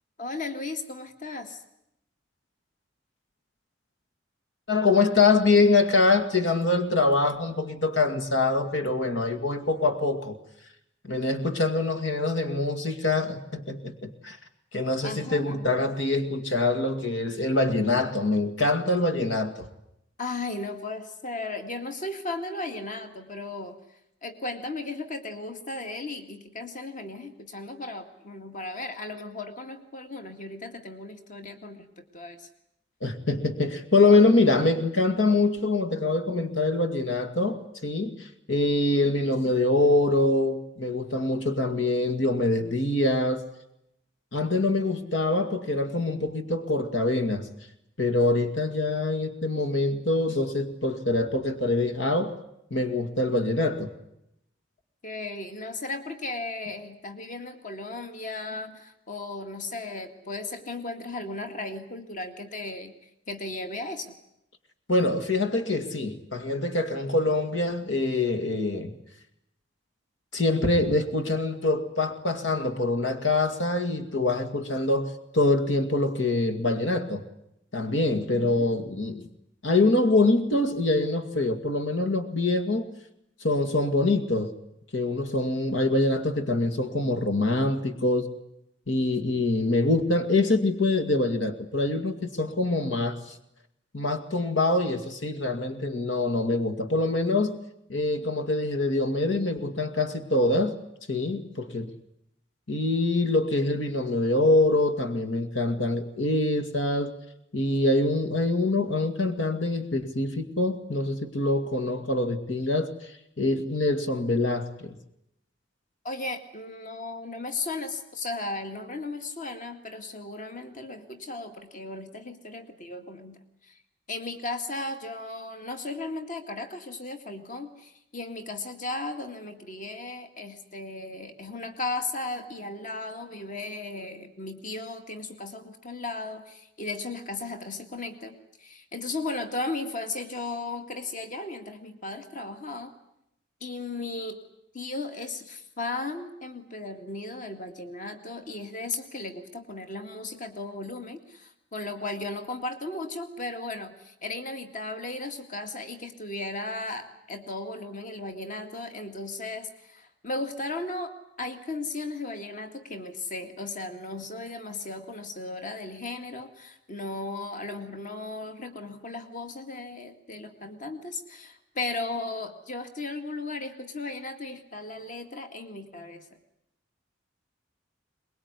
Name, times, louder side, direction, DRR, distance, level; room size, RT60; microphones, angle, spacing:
voice 1, 0.2-1.6 15.0-15.7 20.2-32.5 55.0-64.2 116.0-123.8 124.1-142.9 143.6-144.4 144.7-176.4, left 2 dB, 45° left, 7 dB, 2.2 m, -36 dB
voice 2, 4.7-10.4 11.0-14.4 14.7-19.7 33.0-43.5 44.3-47.5 48.0-52.3 52.7-53.9 64.9-68.9 70.3-77.2 77.7-79.3 79.6-82.9 83.4-84.5 84.9-88.3 88.9-93.4 93.9-97.6 97.9-100.8 101.1-101.9 102.7-107.1 107.5-112.9 113.4-115.0, left 2 dB, 75° left, 8 dB, 2.2 m, -24 dB
23.0 x 21.5 x 9.8 m, 0.79 s
head